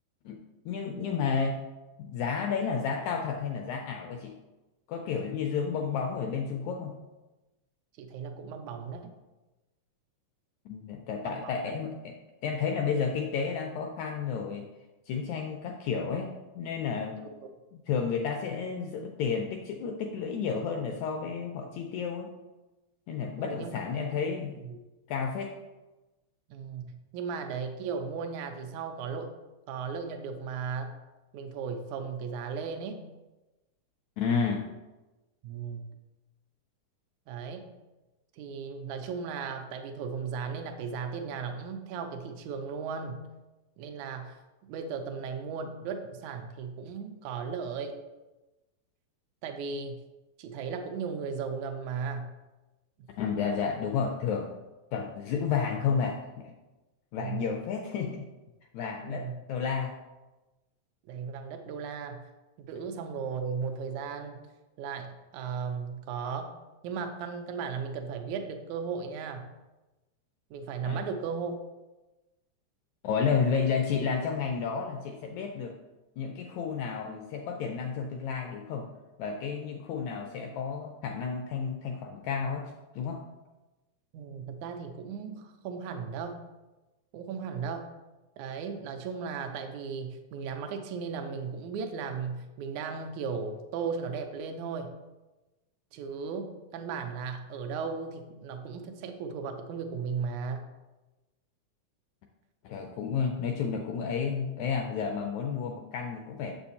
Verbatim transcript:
nhưng nhưng mà giá đấy là giá cao thật hay là giá ảo các chị, có kiểu như giống bong bóng ở bên Trung Quốc không? Chị thấy là cũng bong bóng đấy. tại tại tại em em thấy là bây giờ kinh tế đang khó khăn rồi, chiến tranh các kiểu ấy, nên là thường người ta sẽ giữ tiền tích trữ tích lũy nhiều hơn là so với họ chi tiêu ấy. Nên là bất động Nhưng sản em thấy cao phết. ừ. Nhưng mà đấy kiểu mua nhà thì sau có lợi có lợi nhuận được mà, mình thổi phồng cái giá lên ấy. Ừ. Ừ. Đấy thì nói chung là tại vì thổi phồng giá nên là cái giá tiền nhà nó cũng theo cái thị trường luôn, nên là bây giờ tầm này mua bất động sản thì cũng có lợi, tại vì chị thấy là cũng nhiều người giàu ngầm mà. À, dạ dạ đúng rồi, thường toàn giữ vàng không à, vàng nhiều phết. Vàng đất đô la. Đấy vàng đất đô la giữ xong rồi một thời gian lại ờ, có, nhưng mà căn căn bản là mình cần phải biết được cơ hội nha, mình phải nắm bắt được cơ hội. Ủa là vậy là chị làm trong ngành đó là chị sẽ biết được những cái khu nào sẽ có tiềm năng trong tương lai đúng không? Và cái những khu nào sẽ có khả năng thanh thanh khoản cao ấy, đúng không? Ừ, thật ra thì cũng không hẳn đâu, cũng không hẳn đâu. Đấy nói chung là tại vì mình làm marketing nên là mình cũng biết là mình đang kiểu tô cho nó đẹp lên thôi, chứ căn bản là ở đâu thì nó cũng sẽ phụ thuộc vào cái công việc của mình mà. Rồi cũng nói chung là cũng ấy ấy à, giờ mà muốn mua một căn thì cũng phải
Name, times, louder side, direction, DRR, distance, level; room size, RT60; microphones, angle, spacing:
voice 1, 0.2-1.6 2.0-4.3 4.9-6.9 10.7-12.1 12.4-14.7 15.1-17.2 17.7-22.3 23.1-24.6 25.1-25.5 34.2-34.7 53.2-54.5 54.9-56.5 57.1-58.3 58.7-59.9 70.8-71.0 73.0-75.7 76.2-78.9 79.2-83.2 102.6-106.6, left 6 dB, 85° left, 3 dB, 1.6 m, -31 dB
voice 2, 8.0-9.1 11.2-11.7 17.2-17.3 23.4-23.7 24.6-24.8 26.5-29.3 29.7-31.0 31.3-33.0 35.4-35.9 37.3-37.7 38.4-43.3 43.8-48.0 49.4-50.0 50.4-52.3 57.2-57.5 59.0-59.3 61.1-62.2 62.6-64.4 64.8-66.5 66.8-69.5 70.5-71.6 84.1-86.4 87.1-87.9 88.4-94.9 95.9-100.7, right 5 dB, 80° right, 6 dB, 1.8 m, -36 dB
7.1 x 6.9 x 2.8 m, 1.1 s
omnidirectional pair, 3.8 m